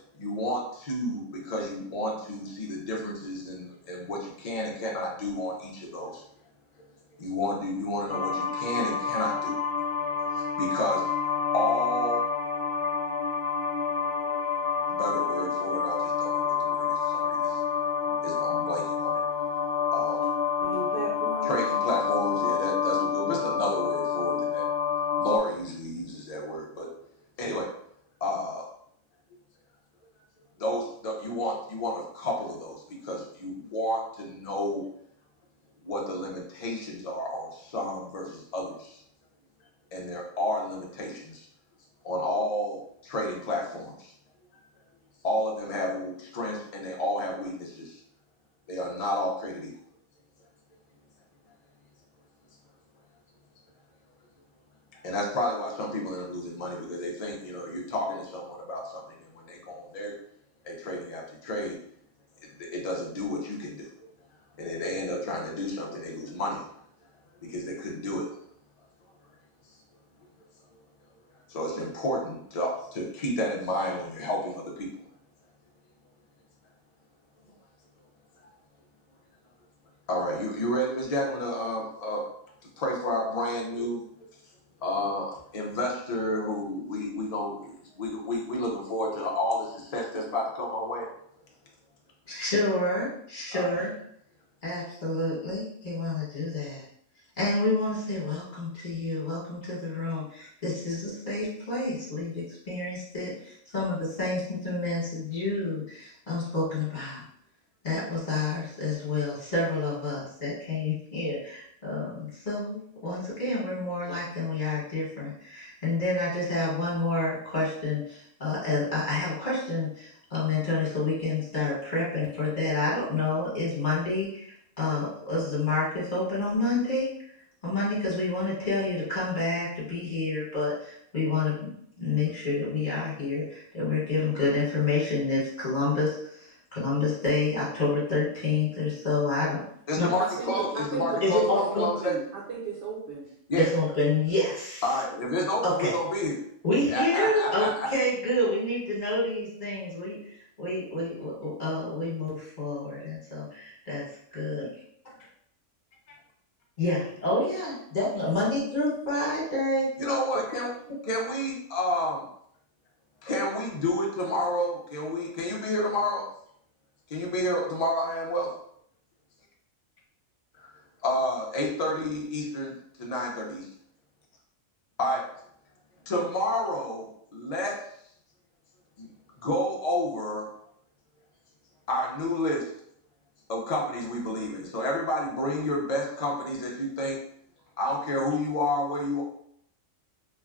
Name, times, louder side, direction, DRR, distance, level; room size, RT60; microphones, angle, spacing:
voice 1, 0.2-6.2 7.2-9.6 10.3-11.1 11.5-12.2 14.9-17.6 18.0-19.2 19.9-20.3 21.4-24.7 25.2-26.9 27.4-27.7 28.2-28.7 30.6-34.8 35.8-39.0 39.9-41.5 42.0-44.1 45.2-48.0 48.7-49.7 54.9-60.1 60.6-61.8 62.6-63.9 64.6-66.7 67.4-68.3 71.5-74.9 80.1-82.3 82.8-84.0 84.8-91.1 93.5-93.8 139.9-142.2 143.5-143.8 144.8-146.4 146.9-147.9 160.0-160.7 161.0-162.3 163.2-166.3 167.1-168.5 170.6-170.7 171.0-173.7 175.0-175.3 176.1-177.8 179.0-179.1 179.4-180.5 181.9-182.7 183.5-187.2 187.8-189.2, left 1 dB, 75° left, -1 dB, 0.3 m, -30 dB
sound 1, 8.1-25.4, left 6 dB, 60° left, 0.7 m, -28 dB
voice 2, 20.6-21.6 140.4-143.3, right 4 dB, 60° right, -6 dB, 0.9 m, -35 dB
voice 3, 92.3-93.9 94.6-96.8 97.4-107.2 107.8-124.5 124.8-127.1 127.6-131.7 132.0-139.6 140.0-140.1 141.2-141.9 143.6-144.8 145.6-145.9 146.6-150.2 150.6-154.0 154.3-154.7 156.8-159.9, left 2 dB, 35° left, -7 dB, 1.1 m, -28 dB
3.1 x 2.2 x 2.4 m, 0.67 s
omnidirectional pair, 1.5 m